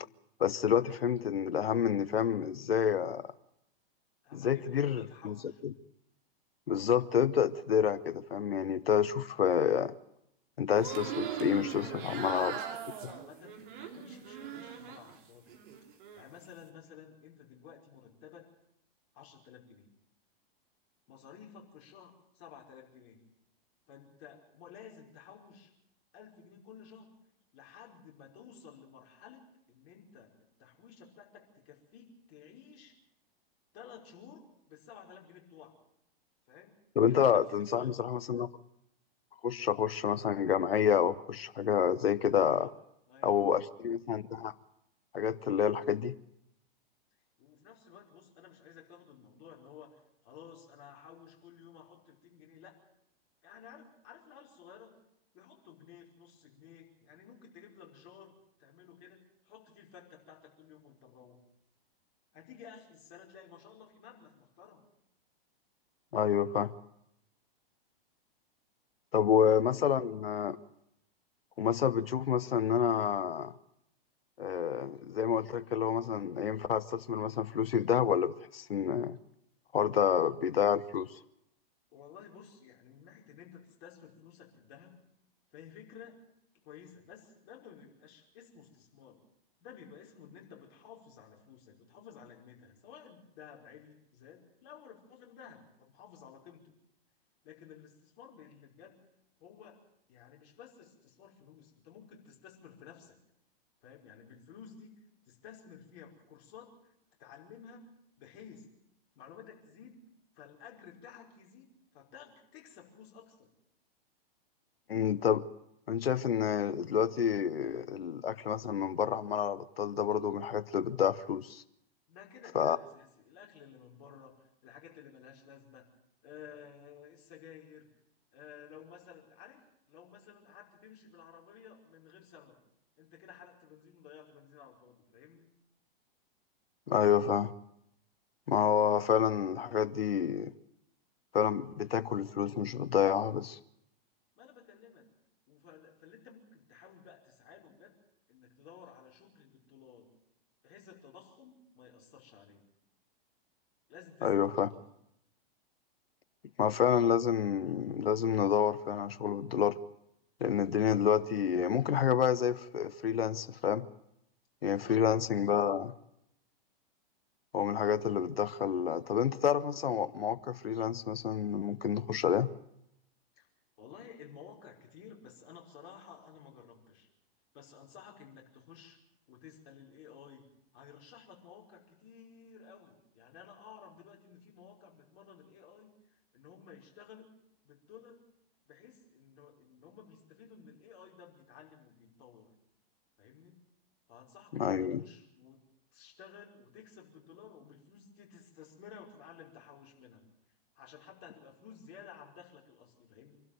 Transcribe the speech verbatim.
بس دلوقتي فهمت إن الأهم إني فاهم إزاي إزاي تدير فلوسك كده. بالظبط، تبدأ تديرها كده، فاهم يعني؟ تشوف آه، أنت عايز تصرف في إيه، مش تصرف عمال على بطال. مثلا يعني مثلا مثلا انت دلوقتي مرتبك عشرة آلاف جنيه، مصاريفك في الشهر سبعة آلاف جنيه، فانت م- لازم تحوش ألف جنيه كل شهر لحد ما توصل لمرحلة ان انت التحويشة بتاعتك تكفيك تعيش ثلاث شهور بال سبعة آلاف جنيه بتوعك. فاهم؟ طب أنت هي دي تنصحني الفكرة. بصراحة مثلا إن أنا أخش أخش مثلا جمعية، أو أخش حاجة زي كده، ايوه. أو أشتري مثلا ذهب، حاجات اللي هي الحاجات دي. وفي نفس الوقت بص، انا مش عايزك تاخد الموضوع اللي هو خلاص انا هحوش كل يوم احط ميتين جنيه، لا. يعني عارف عارف العيال الصغيره بيحطوا جنيه في نص جنيه، يعني ممكن تجيب لك جار تعمله كده تحط فيه الفكه بتاعتك كل يوم وانت مروح، هتيجي اخر السنه تلاقي ما شاء الله في مبلغ محترم. أيوة فاهم. طب ومثلا ومثلا بتشوف مثلا إن أنا آه، زي ما قلت لك، اللي هو مثلا ينفع استثمر مثلا فلوسي في دهب، ولا بتحس ان الحوار ده بيضيع الفلوس؟ والله بص، يعني من ناحيه ان انت تستثمر فلوسك في الذهب، فهي فكره كويسه، بس ده ما بيبقاش اسمه استثمار. ده بيبقى اسمه ان انت بتحافظ على فلوسك، بتحافظ على قيمتها، سواء الذهب عالي زاد الاول وفي الاخر ذهب محافظ على قيمته. لكن الاستثمار اللي بجد هو يعني مش بس استثمار فلوس، انت ممكن تستثمر في نفسك. فاهم؟ يعني بالفلوس دي تستثمر فيها في كورسات تتعلمها، بحيث معلوماتك تزيد فالاجر بتاعك يزيد فتكسب فلوس اكتر. مم، طب انا شايف ان دلوقتي الاكل مثلا من بره عمال على بطال، ده برضو من الحاجات اللي بتضيع فلوس. ده كده ف كده اساسي، الاكل اللي من بره، الحاجات اللي ملهاش لازمه، آه السجاير. آه لو مثلا عارف، لو مثلا قعدت تمشي بالعربيه من غير سبب، انت كده حرقت بنزين وضيعت بنزين على الفاضي. فاهمني؟ ايوه فاهم. ما هو فعلا الحاجات دي فعلا بتاكل الفلوس، مش بتضيعها بس. ما انا بكلمك. وف- فاللي انت ممكن تحاول بقى تسعى له بجد انك تدور على شغل بالدولار، بحيث التضخم ما يأثرش عليك. لازم تثبت ايوه فاهم. الدولار. ما فعلا لازم لازم ندور فعلا على شغل بالدولار، لان الدنيا دلوقتي ممكن حاجه بقى زي فريلانس، فاهم يعني؟ اه. فريلانسنج ده هو من الحاجات اللي بتدخل. طب انت تعرف مثلا مواقع فريلانس مثلا ممكن نخش عليها؟ والله المواقع كتير، بس انا بصراحة انا ما جربتش. بس انصحك انك تخش وتسأل الاي اي، هيرشح لك مواقع كتير قوي. يعني انا اعرف دلوقتي ان في مواقع بتمرن الاي اي ان هم يشتغلوا بالدولار، بحيث ان ان هم بيستفيدوا ان الاي اي ده بيتعلم وبيتطور. فاهمني؟ فانصحك ان انت ايوه. تخش وتشتغل وتكسب بالدولار، وبالفلوس دي تستثمرها وتتعلم تحوش منها، عشان حتى هتبقى فلوس زيادة عن دخلك الاصلي. فاهمني؟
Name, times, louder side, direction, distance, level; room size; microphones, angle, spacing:
voice 1, 0.4-3.3 4.3-5.4 5.6-5.7 6.7-9.9 10.6-12.5 37.0-38.5 39.4-42.7 43.2-44.5 45.1-46.1 66.1-66.7 69.1-70.6 71.6-73.5 74.4-79.2 79.7-81.1 114.9-115.4 115.9-121.6 122.5-122.8 136.9-137.5 138.5-140.5 141.3-143.6 154.2-154.7 156.6-159.8 160.4-163.9 164.6-165.9 167.5-172.5 194.5-195.0, left 8 dB, 75° left, 1.1 m, -29 dB
voice 2, 4.2-5.6 11.9-15.5 16.1-18.5 19.1-19.9 21.1-23.2 23.9-25.7 26.1-27.1 27.5-30.3 30.6-32.9 33.7-35.7 36.5-36.8 37.1-37.4 37.8-38.0 42.3-42.7 43.1-43.3 47.4-52.8 53.4-55.0 55.3-61.5 62.3-64.9 69.4-69.6 81.9-85.0 85.5-86.2 86.5-89.2 89.6-96.8 97.4-99.0 99.4-99.8 100.1-103.2 103.8-106.9 107.2-107.9 108.2-108.7 109.2-110.1 110.4-113.5 122.1-125.9 126.2-127.9 128.3-132.6 133.0-135.5 144.4-145.1 145.5-148.0 148.3-150.1 150.6-152.7 153.9-154.9 164.6-165.6 173.4-173.5 173.8-177.1 177.5-179.0 179.3-187.3 187.6-188.2 188.7-192.5 193.2-193.6 194.1-195.6 195.9-200.3 200.8-203.4, left 8 dB, 40° left, 5.3 m, -54 dB
sound 1, 10.7-15.2 15.5-16.2, right 8 dB, 55° right, 2.9 m, -40 dB
26.0 x 12.5 x 9.4 m
figure-of-eight pair, 110°, 30 cm